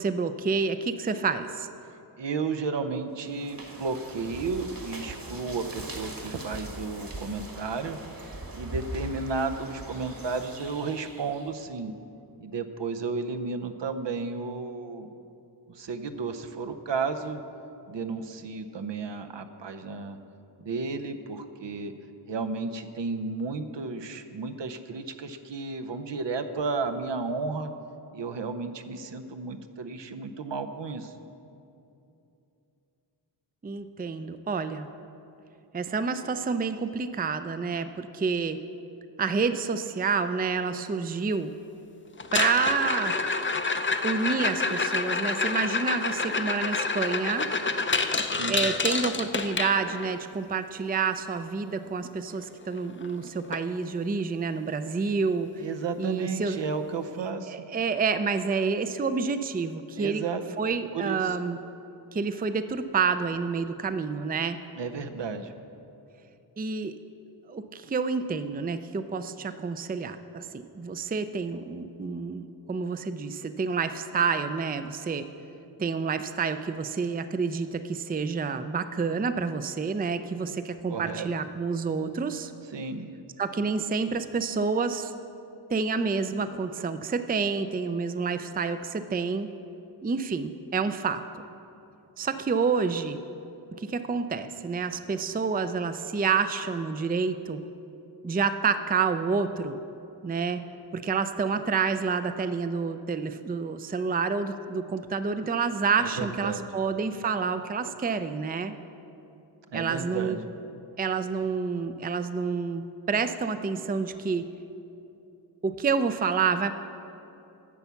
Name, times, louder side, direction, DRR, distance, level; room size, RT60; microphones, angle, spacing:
voice 1, 0.0-1.7 33.6-34.9 35.7-38.6 39.2-41.5 42.3-43.2 44.0-47.5 48.5-55.6 56.0-56.6 57.5-60.2 60.6-61.6 62.1-64.6 66.6-67.0 67.5-75.3 75.8-82.5 83.4-85.1 85.7-89.5 90.0-91.2 92.2-93.2 93.7-97.6 98.2-99.8 100.2-100.6 100.9-108.7 109.7-110.4 111.0-114.4 115.6-116.7, right 5 dB, 20° right, 10 dB, 0.4 m, -28 dB
voice 2, 2.2-11.9 12.4-15.1 15.7-17.4 17.9-20.2 20.6-21.9 22.3-27.7 28.1-31.1 48.3-48.6 55.6-57.6 60.0-60.4 60.7-61.4 64.8-65.5 80.9-81.3 82.7-83.1 106.0-106.7 109.7-110.4, right 4 dB, 70° right, 8 dB, 0.7 m, -33 dB
sound 1, 3.2-11.6, right 2 dB, 50° right, 1.8 m, -41 dB
sound 2, 42.2-50.2 52.4-52.5 52.8-53.1 53.5-53.6 54.2-54.3 56.2-56.3, left 4 dB, 25° left, 0.5 m, -28 dB
11.0 x 6.8 x 7.0 m, 2.8 s
wide cardioid pair, 60°, 44 cm